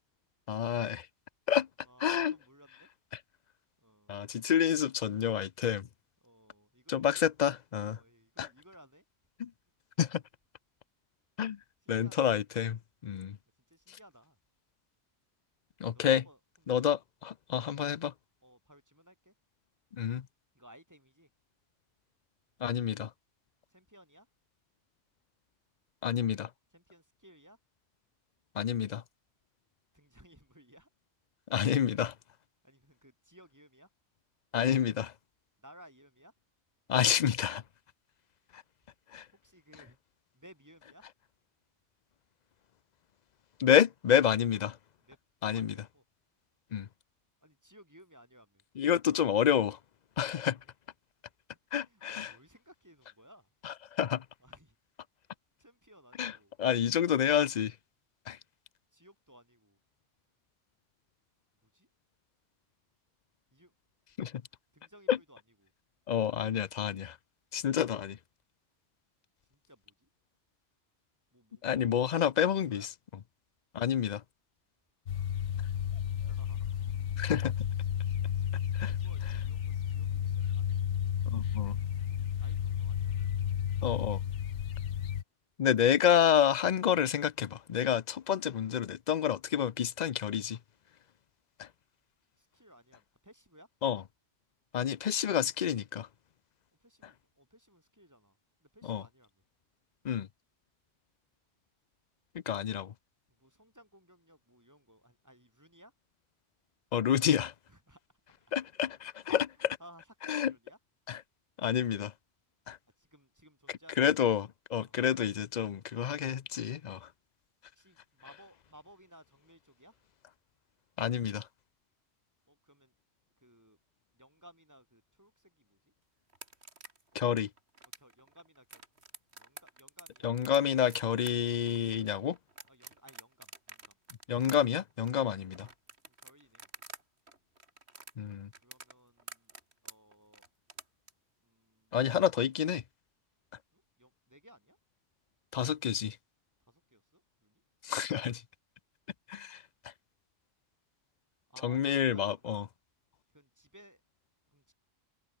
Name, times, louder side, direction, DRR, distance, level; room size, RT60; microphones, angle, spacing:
voice 1, 0.5-1.1 1.5-1.7 2.0-2.4 4.1-5.9 6.9-8.0 8.4-8.5 9.4-9.5 10.0-10.2 11.4-11.6 11.9-13.4 13.9-14.0 15.8-16.2 16.7-18.1 20.0-20.3 22.6-23.1 26.0-26.5 28.5-29.0 31.5-32.1 34.5-35.1 36.9-37.6 38.5-38.6 39.1-39.3 43.6-44.7 45.4-45.7 46.7-46.9 48.8-49.8 50.2-50.6 51.7-52.3 53.6-54.2 56.2-57.7 58.3-58.4 64.2-64.4 65.1-65.2 66.1-67.2 67.5-68.2 71.6-72.9 73.7-74.2 77.2-77.7 78.7-78.9 81.3-81.8 83.8-84.2 85.6-90.6 91.6-91.7 93.8-94.0 94.7-96.1 98.8-99.0 100.0-100.3 102.5-102.9 106.9-107.5 108.5-109.8 110.3-110.5 111.1-111.2 111.6-112.1 112.7-112.8 114.0-117.1 121.0-121.5 127.1-127.5 130.2-132.4 134.3-135.7 138.2-138.5 141.9-142.8 145.5-146.2 147.8-148.4 149.3-149.6 151.6-152.6, left 9 dB, 50° left, 0.6 m, -29 dB
voice 2, 1.9-2.9 3.8-4.2 6.2-7.3 7.8-9.0 11.8-12.3 12.6-12.7 13.7-14.4 15.9-16.4 17.8-18.0 18.4-19.3 20.5-21.3 23.7-24.3 26.7-27.6 29.9-30.9 32.0-32.1 32.6-33.9 35.6-36.3 39.4-40.0 40.3-41.1 44.4-44.5 45.1-45.2 45.4-46.0 47.4-48.6 49.1-49.2 51.8-53.5 54.4-54.8 55.6-56.5 56.9-57.2 58.9-59.8 61.6-61.9 63.5-63.7 64.7-65.7 69.5-70.1 71.3-72.9 76.2-76.7 78.8-81.2 82.4-83.5 92.4-93.7 94.9-95.0 96.8-99.4 103.3-105.9 107.7-108.0 109.8-110.8 113.0-114.3 114.7-114.9 117.7-120.0 122.5-122.9 123.4-123.8 124.1-125.9 127.1-127.3 128.0-128.8 129.3-130.3 132.7-134.0 136.1-136.7 138.6-139.5 139.8-140.5 141.4-142.0 143.7-144.8 146.7-147.6 151.5-152.6 153.3-154.0 154.5-154.7, equal, 15° right, 6.6 m, -59 dB
sound 1, 75.1-85.2, left 9 dB, 80° left, 1.2 m, -32 dB
sound 2, 126.3-137.0 137.3-141.1, right 3 dB, 65° right, 3.5 m, -49 dB
open air
omnidirectional pair, 1.2 m